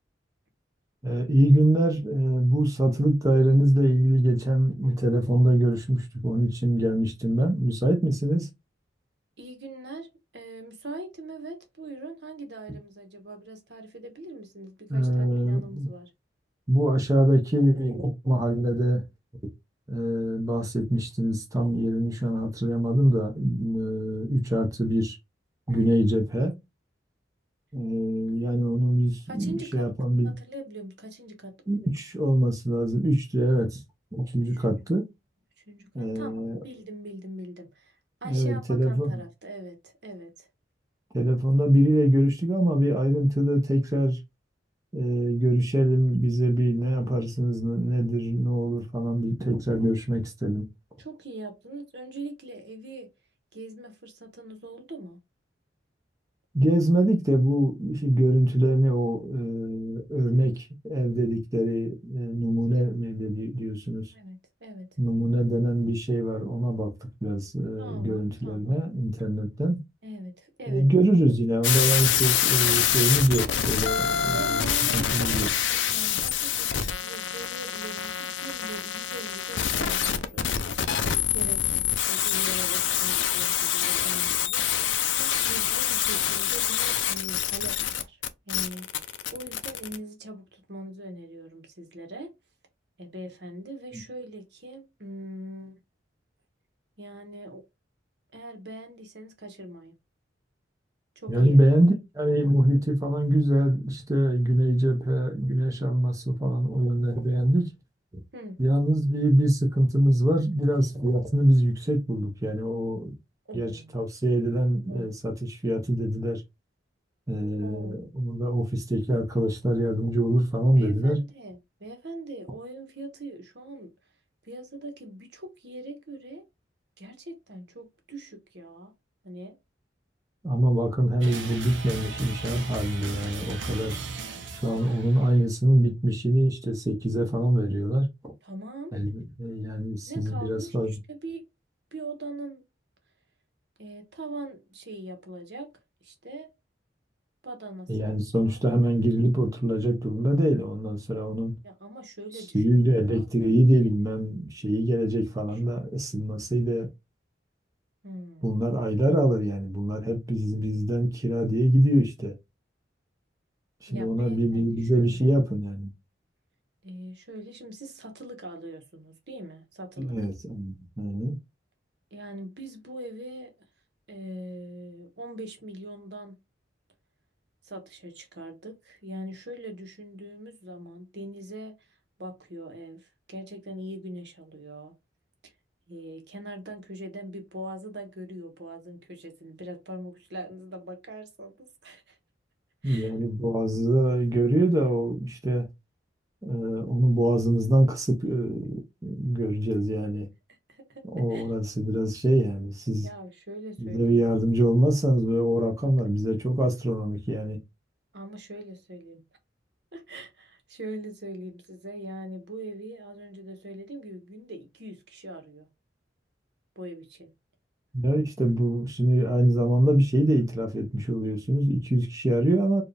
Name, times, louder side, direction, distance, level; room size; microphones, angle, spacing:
voice 1, 1.0-8.5 14.9-15.9 16.7-19.0 19.9-25.2 25.7-26.5 27.7-30.3 31.7-33.8 34.1-35.0 35.9-36.6 38.2-39.2 41.1-44.2 44.9-50.7 56.5-64.1 65.0-69.8 70.7-74.6 74.9-75.5 101.3-107.7 108.6-113.1 113.5-116.4 117.3-121.2 130.4-134.0 134.6-138.1 138.9-141.0 147.9-151.6 152.3-156.9 158.4-162.3 163.8-165.9 170.0-171.4 192.8-195.7 196.4-200.3 201.1-203.1 203.8-207.6 217.9-222.8, right 1 dB, 20° right, 0.8 m, -24 dB
voice 2, 9.4-10.1 10.3-16.1 25.7-26.0 29.3-29.9 30.2-31.5 34.4-34.8 35.6-36.3 36.6-37.9 38.2-40.5 51.0-53.1 53.5-55.2 60.2-60.5 64.1-64.9 67.8-68.8 70.0-70.9 74.2-75.5 75.9-88.2 88.5-92.3 93.0-95.8 97.0-97.6 98.3-99.9 101.2-101.6 108.3-108.6 110.8-110.9 113.5-113.9 114.9-115.2 117.6-118.1 120.7-123.9 124.4-126.4 127.0-128.9 129.2-129.6 138.4-138.9 140.1-141.4 141.9-142.6 143.8-145.7 146.0-146.5 147.4-148.6 151.6-152.8 153.1-153.9 155.5-155.6 158.0-158.5 163.9-165.3 166.8-170.1 172.1-173.5 174.1-176.3 177.6-181.7 182.2-184.9 185.4-185.5 185.9-192.2 192.8-193.1 200.5-201.0 201.3-201.5 203.0-204.3 205.8-206.1 208.1-209.2 209.9-215.7 216.7-217.3, right 1 dB, 65° right, 1.2 m, -41 dB
sound 1, 71.6-90.0, left 10 dB, 85° left, 0.5 m, -26 dB
sound 2, 131.2-135.4, right 4 dB, 85° right, 0.7 m, -36 dB
4.6 x 2.5 x 3.3 m
head